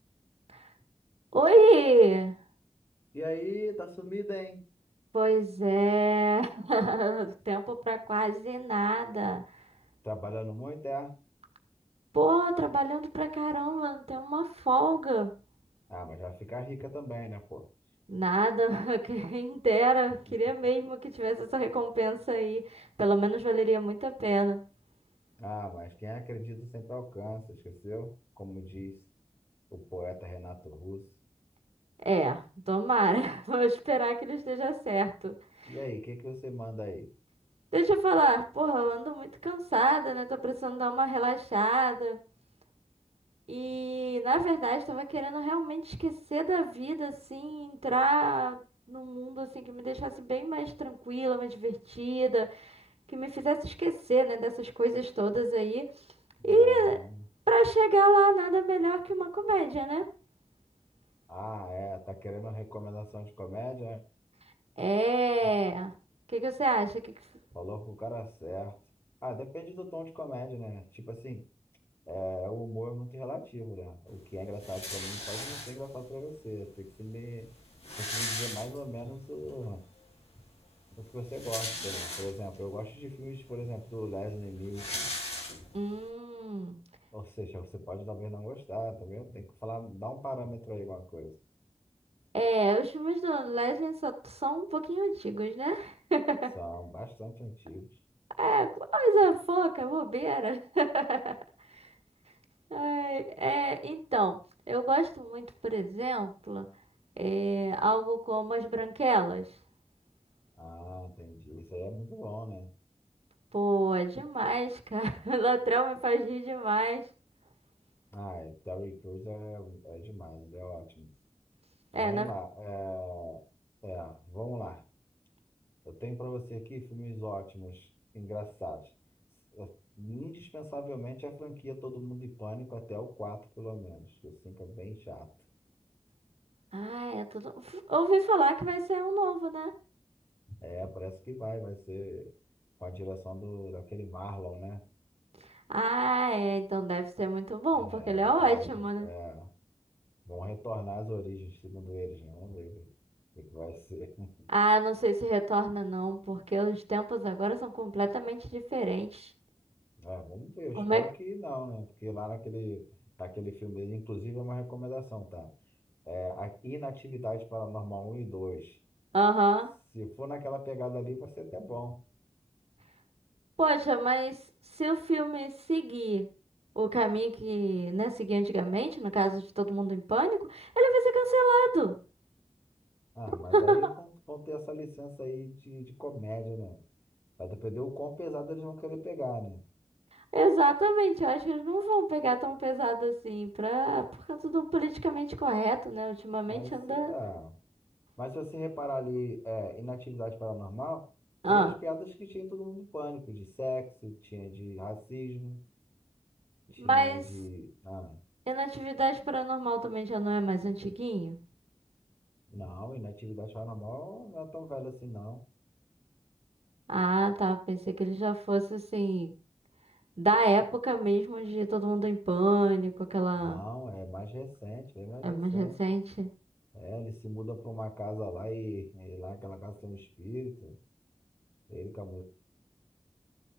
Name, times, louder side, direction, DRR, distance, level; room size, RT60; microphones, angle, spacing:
voice 1, 1.3-2.4 5.1-9.4 12.1-15.3 18.1-24.6 32.1-35.3 35.6-35.8 37.7-42.2 43.5-48.6 48.9-52.8 53.1-55.9 56.4-57.0 57.5-60.1 64.8-65.9 66.3-67.1 85.7-86.8 92.3-96.5 98.4-101.4 101.8-101.9 102.7-104.4 104.7-106.7 107.2-109.5 113.5-117.0 121.9-122.3 136.7-139.7 145.7-149.1 154.5-159.3 160.8-161.0 169.1-169.7 173.6-174.4 174.8-176.3 176.8-181.9 183.5-183.8 190.3-197.1 201.4-201.7 206.8-207.2 208.5-211.4 216.9-219.3 220.2-223.6 225.2-226.3, right 2 dB, 80° right, 8 dB, 1.8 m, -28 dB
voice 2, 3.1-4.6 10.0-11.1 15.9-17.6 25.4-28.1 28.4-28.9 29.7-31.0 35.7-37.1 56.4-57.2 61.3-64.0 67.5-68.8 69.2-71.4 72.1-77.5 78.0-79.8 81.0-85.1 87.1-91.3 96.5-97.9 110.6-112.7 118.1-121.1 121.9-123.4 123.8-124.8 125.9-127.9 128.1-128.8 129.5-129.7 130.0-135.3 140.6-142.3 142.8-144.8 147.8-148.7 149.0-149.5 150.3-152.9 153.4-154.5 160.0-162.8 163.2-165.5 166.1-168.8 169.9-172.0 183.2-186.8 187.4-189.6 196.5-197.5 198.2-201.0 201.5-205.6 206.7-208.2 212.5-215.4 223.4-225.8 226.7-230.8 231.7-232.2, equal, 25° left, 3 dB, 3.5 m, -39 dB
sound 1, 74.6-76.0 76.9-77.0 77.2-77.3 77.6-79.1 79.6-79.7 81.1-82.6 83.2-83.3 83.6-86.0, left 1 dB, 90° left, 4.8 m, -38 dB
14.0 x 7.6 x 4.9 m, 0.33 s
wide cardioid pair, 40°, 10 cm